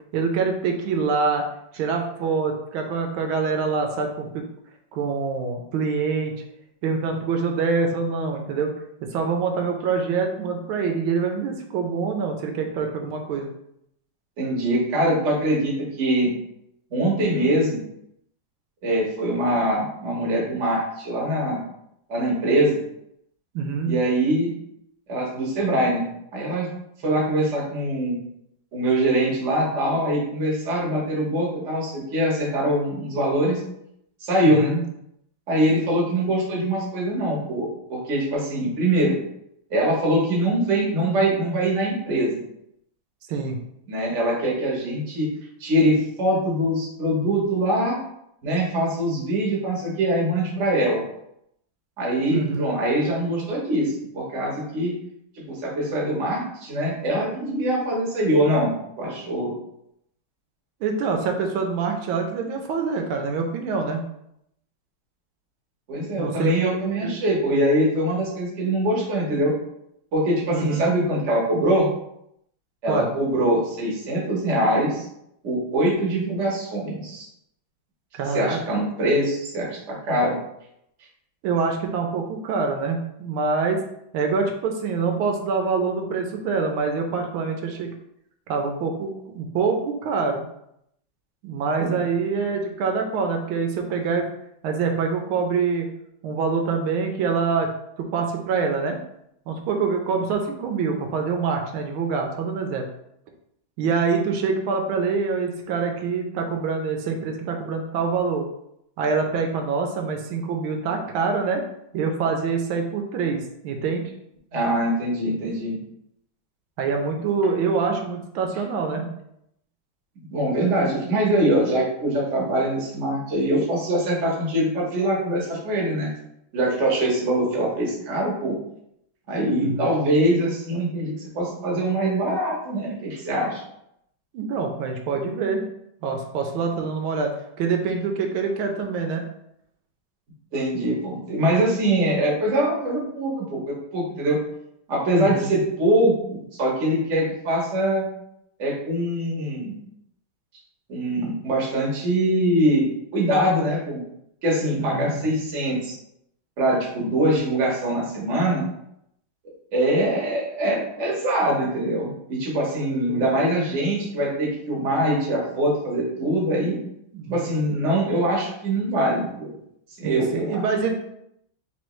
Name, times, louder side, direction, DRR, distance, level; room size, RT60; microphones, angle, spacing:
voice 1, 0.1-1.4 1.8-4.4 4.9-6.3 6.8-8.7 9.0-13.5 23.5-23.9 34.4-34.8 43.3-43.6 52.3-52.7 60.8-64.0 66.2-67.1 70.5-70.9 72.9-73.1 78.1-78.8 81.4-83.8 84.1-87.9 88.5-90.4 91.4-94.3 94.6-95.9 96.2-97.7 98.0-99.0 99.5-102.9 103.8-108.4 109.0-111.6 111.9-113.4 113.6-114.1 116.8-119.1 129.6-129.9 134.3-135.6 136.0-139.2 145.2-145.5 154.8-155.3 163.1-163.2 164.8-164.9 167.1-167.6 170.0-170.9, right 5 dB, 90° right, 3 dB, 1.4 m, -25 dB
voice 2, 14.4-16.3 16.9-17.8 18.8-21.6 22.1-22.8 23.8-24.5 25.1-26.7 27.0-28.2 28.7-33.6 34.2-34.7 35.5-39.2 39.7-42.3 43.9-45.3 45.6-48.0 48.4-51.0 52.0-54.9 55.5-59.5 65.9-69.5 70.1-71.9 72.8-75.1 75.4-77.3 78.3-80.4 91.8-92.0 114.5-115.8 120.3-126.1 126.5-128.6 129.3-133.6 140.5-144.4 144.9-148.1 148.6-149.7 150.9-154.0 154.4-156.0 156.6-158.6 159.7-166.8 167.3-169.5 170.0-170.6, right 1 dB, 45° right, -3 dB, 1.2 m, -23 dB
4.0 x 3.1 x 3.0 m, 0.77 s
omnidirectional pair, 2.2 m